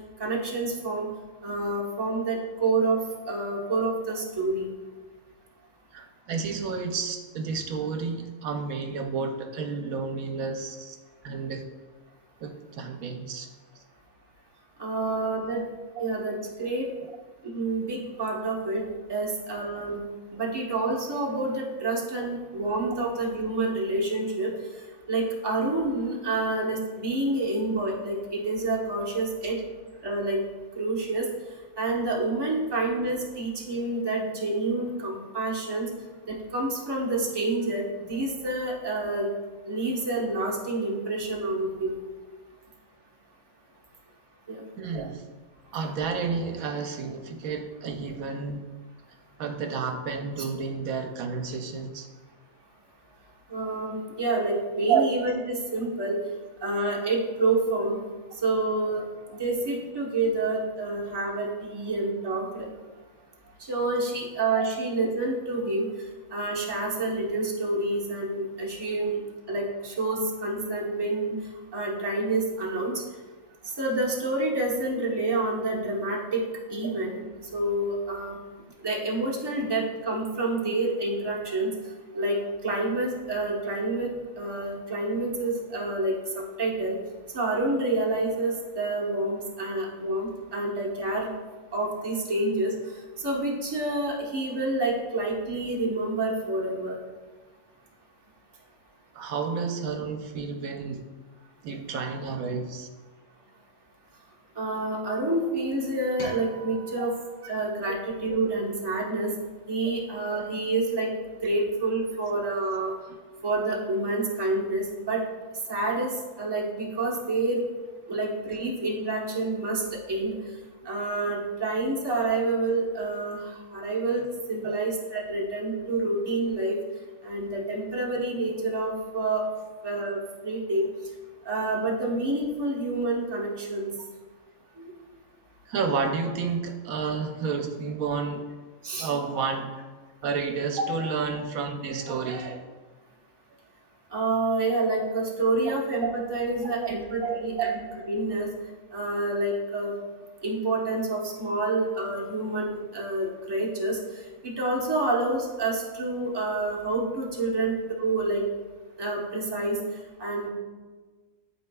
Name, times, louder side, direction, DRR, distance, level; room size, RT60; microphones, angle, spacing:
voice 1, 0.2-1.1 1.4-3.0 3.3-4.7 14.8-15.6 16.0-16.9 17.5-18.8 19.1-20.0 20.3-24.5 25.1-29.6 30.0-30.4 30.7-31.2 31.8-35.9 36.3-39.3 39.7-42.0 44.5-44.6 53.5-55.3 55.7-56.2 56.6-58.0 58.4-59.0 59.4-62.7 63.7-65.9 66.3-69.2 69.5-71.3 71.7-72.9 73.8-76.4 76.7-77.2 77.5-78.4 78.8-81.7 82.1-84.1 84.4-87.0 87.3-91.3 91.7-92.7 93.2-97.0 104.6-107.1 107.4-109.3 109.7-111.1 111.4-112.9 113.4-115.2 115.7-116.1 116.4-117.6 118.1-120.4 120.8-124.2 124.5-126.8 127.2-129.4 129.8-130.9 131.4-133.9 134.8-134.9 138.8-139.1 144.1-148.5 148.9-149.9 150.4-154.0 154.4-158.4 159.0-159.8 160.2-160.5, right 2 dB, 20° right, -3 dB, 0.9 m, -28 dB
voice 2, 5.9-11.0 11.2-11.7 12.4-13.5 13.7-13.8 44.8-45.2 45.7-48.6 49.4-52.1 54.9-55.0 55.4-55.5 99.1-101.0 101.6-102.9 107.0-107.1 107.9-108.0 124.6-124.8 135.7-138.4 139.0-139.7 140.2-142.6 146.8-147.0 147.2-147.7, right 5 dB, 80° right, 5 dB, 1.1 m, -30 dB
sound 1, 106.2-108.7, equal, 55° left, 1.4 m, -44 dB
11.0 x 4.5 x 2.3 m, 1.3 s
omnidirectional pair, 1.5 m